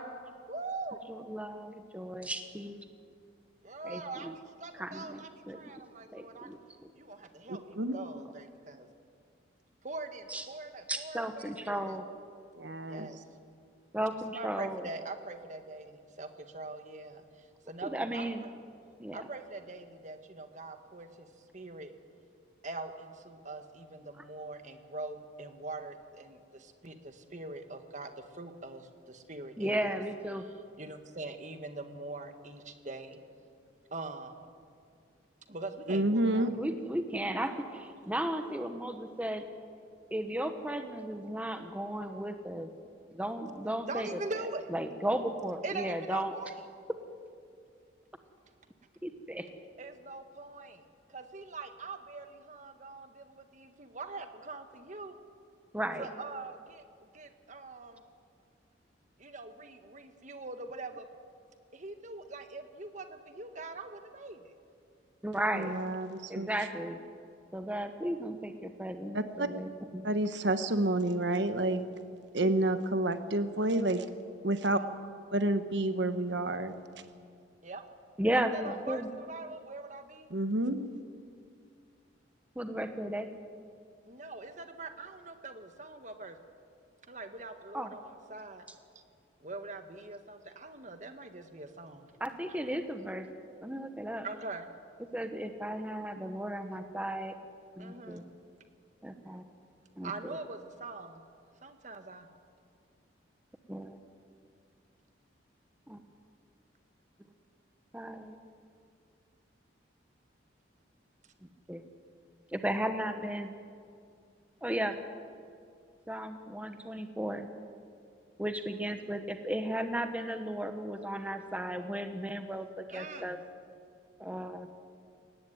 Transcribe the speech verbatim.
love, joy, peace, patience, kindness, goodness, faithfulness, self-control. Yes. Self-control. I pray for that. I pray for that daily. Self-control, yeah. So another, I mean, yeah. I pray for that daily that, you know, God pours his spirit out into us even the more and grow and water and the spirit, the spirit of God, the fruit of the spirit. Yeah, me too. You know what I'm saying? Even the more each day. Um, because we can't. Mm-hmm. We, we can. I see, now I see what Moses said. If your presence is not going with us, don't don't, don't say even do it. Like go before. It yeah, don't. He said. There's no point, cause he like I barely hung on dealing with these people. I have to come to you, right? To, uh, get get um, you know, re refueled or whatever. He knew like if you wasn't for you, God, I wouldn't have made it. Right. Uh, exactly. So God, please don't take your presence. That's like everybody's testimony, right? Like in a collective way, like without wouldn't be where we are. Yep. Yeah. Where would I be? Mm-hmm. For the rest of the day? No, is that a verse? I don't know if that was a song or a verse. I'm like, without the Lord on my side, where would I be or something? I don't know. That might just be a song. I think it is a verse. Let me look it up. Okay. It says, if I had the Lord on my side. Mm-hmm. Okay. I know it was a song. Sometimes I. Yeah. Oh. Okay. If it had not been. Oh, yeah. Psalm one twenty-four, which begins with, if it had not been the Lord who was on our side when men rose against us. Uh,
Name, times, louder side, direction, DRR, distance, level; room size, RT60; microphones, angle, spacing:
voice 1, 0.5-1.0 3.6-6.5 7.0-8.9 9.8-12.0 12.9-13.2 14.3-18.5 19.1-21.3 21.5-21.9 22.6-30.0 30.4-33.2 33.9-34.5 35.5-36.5 43.9-44.7 45.6-46.5 49.8-50.8 51.1-55.2 56.0-58.0 59.2-61.1 61.7-64.5 74.6-74.9 77.6-77.9 78.3-80.3 84.0-86.4 87.1-88.0 88.3-88.6 89.4-92.1 94.2-94.7 97.8-98.3 100.0-101.2 101.6-102.3 122.9-123.4, right 3 dB, 40° right, 7 dB, 1.6 m, -43 dB
voice 2, 1.1-2.8 3.8-4.3 4.8-5.6 6.1-6.6 10.3-10.4 10.9-12.0 13.9-14.9 17.8-18.4 19.0-19.2 29.6-30.4 36.5-39.4 40.1-42.7 43.1-44.1 44.7-46.3 49.0-49.5 55.7-56.1 65.2-65.7 66.3-67.0 67.5-70.0 78.2-79.1 82.6-83.3 87.7-87.9 92.2-93.3 93.6-94.2 95.1-97.3 97.8-98.2 99.0-99.4 100.0-100.4 103.7-104.0 105.9-106.0 107.9-108.4 111.7-111.8 112.5-113.5 114.6-114.9 116.1-117.5 118.4-123.4 124.2-124.7, right 1 dB, 10° right, 7 dB, 1.0 m, -35 dB
voice 3, 12.5-13.1 35.9-36.5 65.5-66.5 69.1-69.5 70.0-71.8 72.3-74.0 74.4-74.8 75.3-76.7 80.3-80.8, right 1 dB, 70° right, 10 dB, 1.2 m, -29 dB
22.5 x 18.0 x 9.5 m, 2.3 s
head